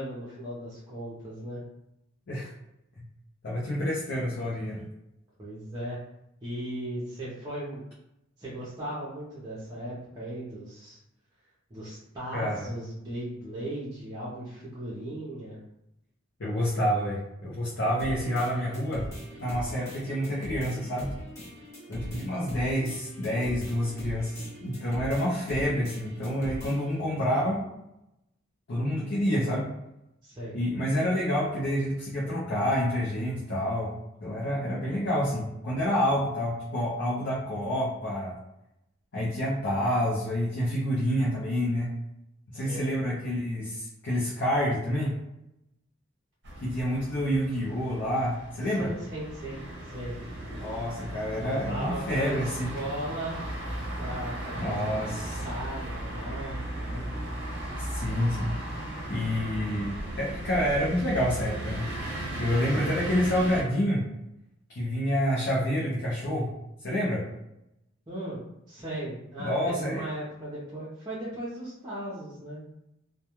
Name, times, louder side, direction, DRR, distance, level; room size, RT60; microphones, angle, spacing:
voice 1, 0.0-1.6 5.4-6.0 6.4-7.8 8.4-11.0 11.7-15.6 30.2-30.6 42.5-42.9 48.8-50.1 51.4-53.4 54.0-55.0 55.4-57.3 68.1-68.4 68.7-72.6, right 1 dB, 20° right, -10 dB, 0.6 m, -37 dB
voice 2, 3.4-4.8 12.3-12.6 16.4-19.1 19.4-21.1 21.9-27.6 28.7-29.7 30.5-33.9 34.2-38.4 39.1-41.9 42.5-45.2 46.6-48.9 50.6-52.7 54.5-55.4 57.8-58.8 59.1-61.9 62.4-64.1 64.7-66.5 66.8-67.2 69.4-70.0, equal, 60° left, -6 dB, 0.6 m, -28 dB
sound 1, 18.0-27.0, equal, 15° left, 1.1 m, -41 dB
sound 2, 46.4-63.6, right 1 dB, 60° right, 0.6 m, -36 dB
2.3 x 2.2 x 2.9 m, 0.85 s
head